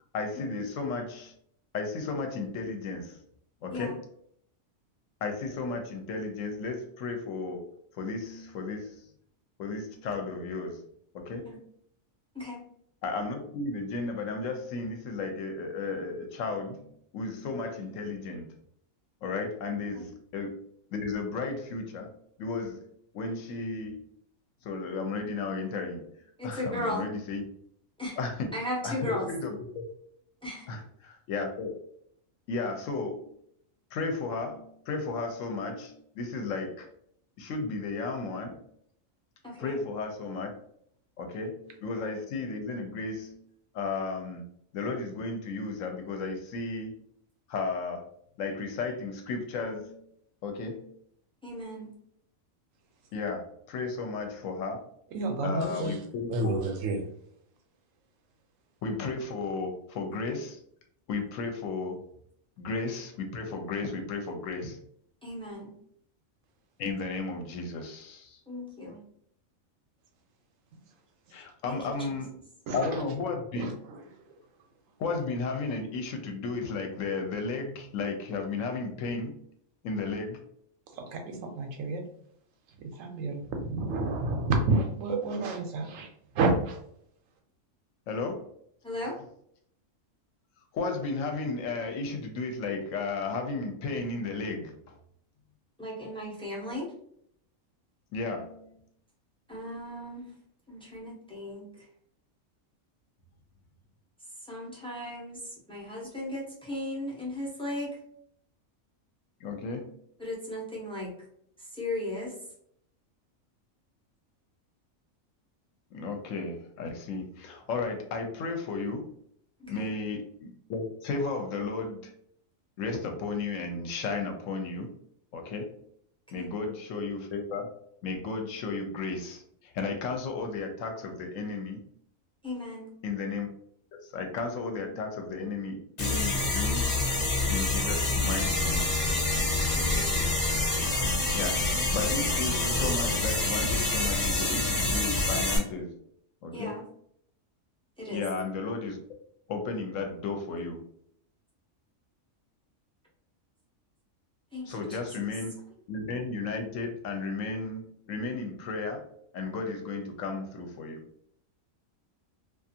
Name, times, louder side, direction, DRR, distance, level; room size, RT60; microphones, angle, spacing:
voice 1, 0.1-1.3 1.7-3.2 3.6-3.9 5.2-7.7 7.9-9.0 9.6-10.9 11.1-11.6 13.0-18.5 19.2-22.9 23.1-24.0 24.6-27.5 28.2-28.5 28.8-29.8 30.7-31.8 32.5-33.4 33.9-36.9 37.4-38.6 39.6-40.5 41.2-43.4 43.7-44.5 44.7-47.0 47.5-48.1 48.4-50.0 50.4-50.9 53.1-54.8 55.4-56.6 58.8-60.6 61.1-62.0 62.6-64.8 66.8-68.4 71.3-72.3 72.7-73.7 75.0-79.4 79.8-80.4 88.1-88.5 90.7-95.0 98.1-98.8 109.4-110.0 115.9-119.2 119.7-122.1 122.8-125.0 125.3-125.8 126.3-127.7 128.0-131.9 133.0-133.5 133.9-137.0 137.5-138.9 141.3-146.0 146.4-146.8 148.1-149.0 149.5-150.9 154.7-155.5 155.9-161.0, left 3 dB, 75° left, 4 dB, 0.9 m, -34 dB
voice 2, 3.7-4.0 11.4-11.6 12.3-12.7 19.9-20.0 26.4-27.1 28.0-28.2 28.5-29.3 30.4-30.7 39.4-39.8 51.4-51.9 65.2-65.7 68.5-69.0 71.6-72.4 88.8-89.2 95.8-96.9 99.5-100.3 100.7-101.9 104.5-108.0 110.2-111.1 111.6-112.3 119.6-120.0 126.4-126.5 132.4-132.9 139.7-140.3 146.5-146.9 148.0-148.3 154.5-155.1, left 1 dB, 5° left, -4 dB, 0.4 m, -37 dB
voice 3, 55.1-55.9 56.3-57.0 72.7-72.9 73.6-73.7 81.0-82.0 82.8-86.1 86.3-86.8, right 3 dB, 75° right, 3 dB, 1.0 m, -29 dB
sound 1, 136.0-145.6, left 2 dB, 40° left, 0.7 m, -27 dB
2.4 x 2.4 x 2.7 m, 0.68 s
omnidirectional pair, 1.4 m